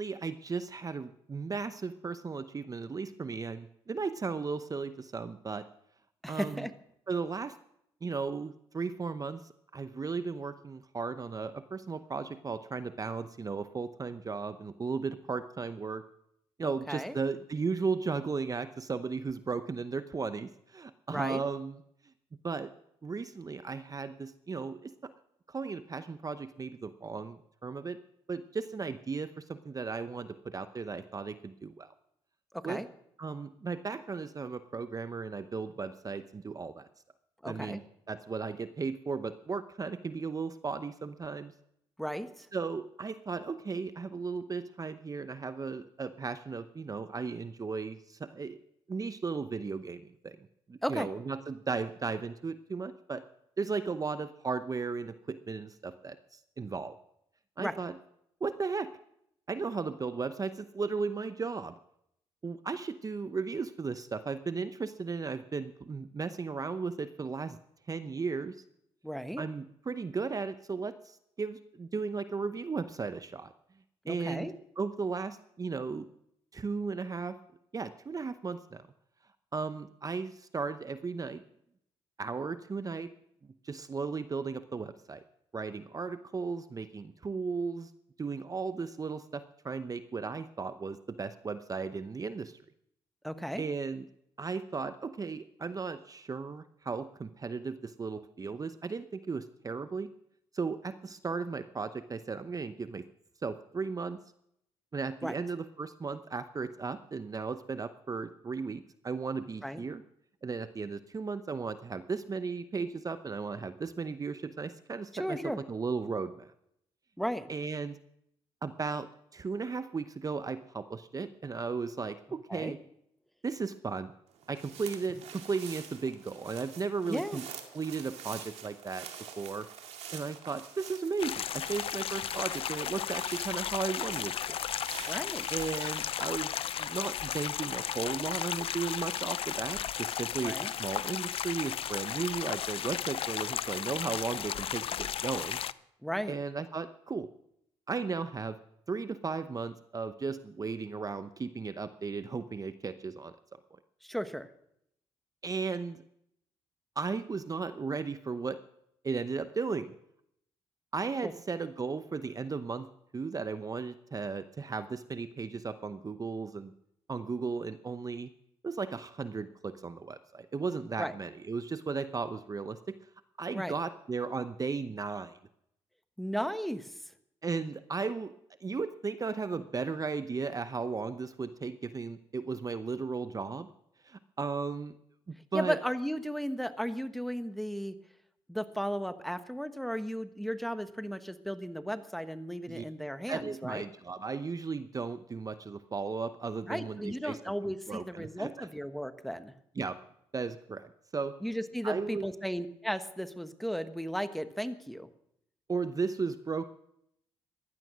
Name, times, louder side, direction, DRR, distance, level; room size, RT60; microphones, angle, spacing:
voice 1, 0.0-5.6 6.3-6.7 7.1-7.6 8.0-16.0 16.6-21.8 22.4-22.7 23.0-24.9 25.5-28.0 28.3-31.9 32.6-32.8 33.2-36.9 37.4-41.5 42.5-48.6 48.9-50.4 50.7-53.2 53.6-57.0 57.6-57.9 58.4-58.9 59.5-61.7 62.4-67.6 67.9-68.6 69.4-73.5 74.1-74.5 74.8-76.1 76.5-77.4 77.7-78.9 79.5-81.4 82.2-83.1 83.4-85.2 85.5-87.9 88.2-92.6 93.6-94.1 94.4-100.1 100.5-103.0 103.4-104.2 104.9-110.0 110.4-116.5 117.5-118.0 118.6-119.1 119.3-122.8 123.4-124.1 124.5-127.4 127.7-129.1 129.4-129.7 130.1-134.6 135.5-145.6 146.3-147.3 147.9-148.6 148.9-153.8 155.4-156.0 157.0-158.6 159.0-159.9 160.9-162.9 163.1-166.7 167.1-168.3 168.6-172.9 173.4-175.4 177.4-178.3 178.6-183.7 184.0-184.9 185.3-185.8 192.7-192.8 193.3-197.5 197.9-198.7 199.8-200.0 200.3-201.3 201.8-202.3 205.7-206.6, right 4 dB, 35° right, 12 dB, 0.8 m, -35 dB
voice 2, 6.2-6.7 16.6-17.2 21.1-21.4 32.5-32.9 37.4-37.8 42.0-42.4 50.8-51.1 57.6-57.7 69.0-69.5 74.0-74.5 93.2-93.6 105.2-105.4 109.6-109.8 115.2-115.6 117.2-117.5 122.5-122.7 127.1-127.4 135.1-135.5 140.4-140.7 146.0-146.4 154.0-154.5 161.2-161.3 171.0-171.1 173.5-173.7 176.2-176.9 185.5-188.0 188.5-193.8 196.7-199.5 201.4-205.1, equal, ahead, 10 dB, 1.3 m, -35 dB
sound 1, 124.3-136.3, right 8 dB, 75° right, 2.2 m, -47 dB
sound 2, 131.2-145.7, left 10 dB, 60° left, 0.5 m, -35 dB
15.5 x 12.0 x 6.2 m, 0.74 s
supercardioid pair, 65°, 11 cm